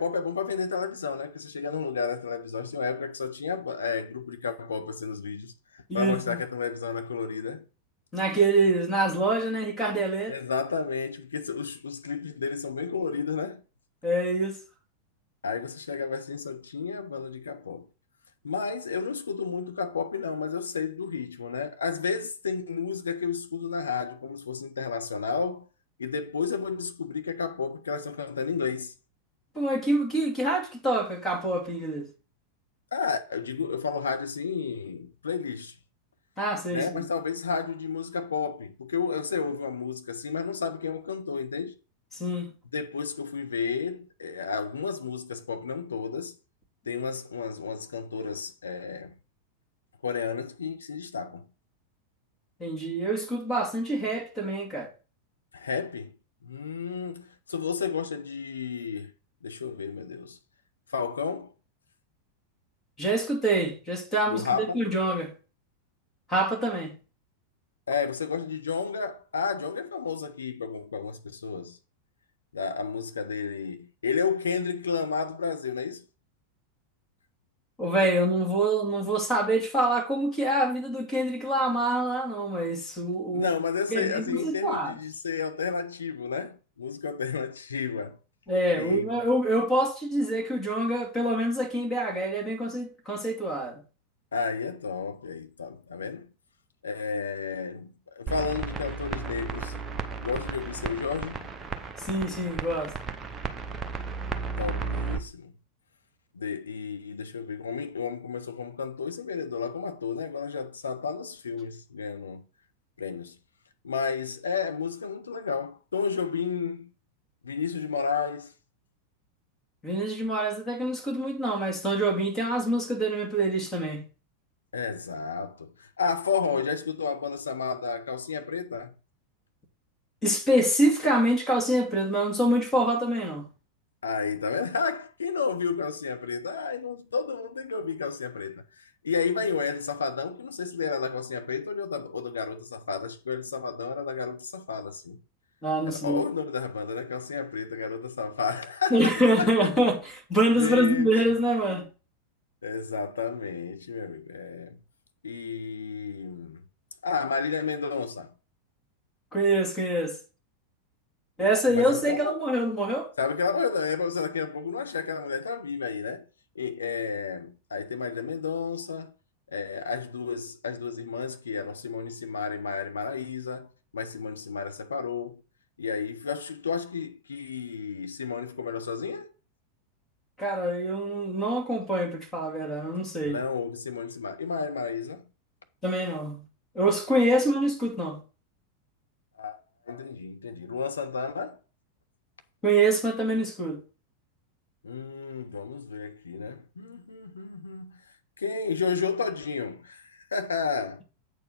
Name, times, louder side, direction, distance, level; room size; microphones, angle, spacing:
voice 1, 0.0-7.6 10.3-13.6 15.4-17.9 18.4-25.7 26.0-28.9 32.9-35.7 36.7-41.8 42.7-46.3 46.9-49.1 50.0-51.5 55.5-56.1 56.4-59.1 59.4-60.4 60.9-61.5 64.3-64.8 67.9-71.8 72.5-76.0 83.3-88.2 88.7-89.1 94.3-96.3 96.8-99.8 100.2-101.5 104.6-105.5 106.3-112.5 113.0-113.4 113.8-116.9 117.4-118.5 124.7-128.9 134.0-145.2 145.8-149.1 149.4-149.7 150.5-151.1 152.6-154.8 155.2-156.6 157.0-158.3 161.7-162.4 163.2-166.2 166.5-169.1 169.5-175.4 175.8-179.3 183.2-185.2 189.4-189.6 189.9-191.6 194.8-198.0 198.4-201.0, left 5 dB, 70° left, 0.8 m, -31 dB
voice 2, 5.9-6.4 8.1-10.4 14.0-14.6 29.5-32.1 36.4-37.0 42.1-42.5 52.6-54.9 63.0-65.3 66.3-67.0 77.8-83.5 83.9-85.0 88.5-93.8 102.1-102.9 119.8-124.0 130.2-133.5 145.6-146.2 148.9-150.0 150.3-151.9 159.3-160.2 161.4-163.1 180.4-183.4 185.8-186.5 186.7-188.2 192.6-193.8, right 1 dB, 20° left, 2.4 m, -26 dB
sound 1, 98.3-105.2, right 4 dB, 15° right, 0.9 m, -34 dB
8.2 x 4.6 x 5.6 m
figure-of-eight pair, 90°, 0 cm